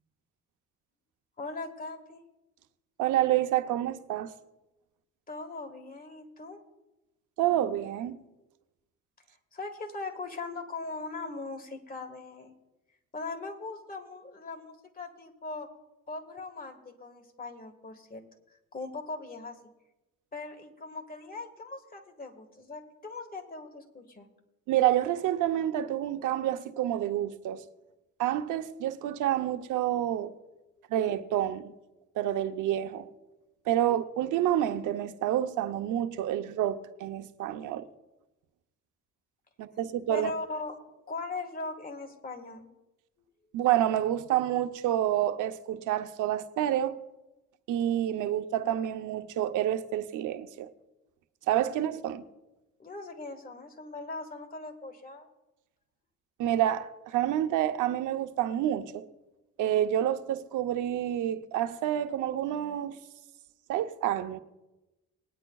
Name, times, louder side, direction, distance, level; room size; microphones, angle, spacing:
voice 1, 1.4-2.2 5.3-6.6 9.5-12.5 13.1-15.7 16.1-18.2 18.7-19.6 20.3-24.3 40.1-40.7 41.1-42.7 52.8-55.3, left 3 dB, 30° left, 1.6 m, -40 dB
voice 2, 3.0-4.3 7.4-8.2 24.7-27.6 28.2-30.3 30.9-31.7 32.2-33.1 33.7-37.9 39.6-40.3 43.5-47.0 47.7-50.7 51.5-52.2 56.4-59.0 59.6-63.0 63.7-64.4, right 12 dB, 85° right, 0.7 m, -28 dB
20.5 x 9.8 x 2.3 m
cardioid pair, 90°, 30 cm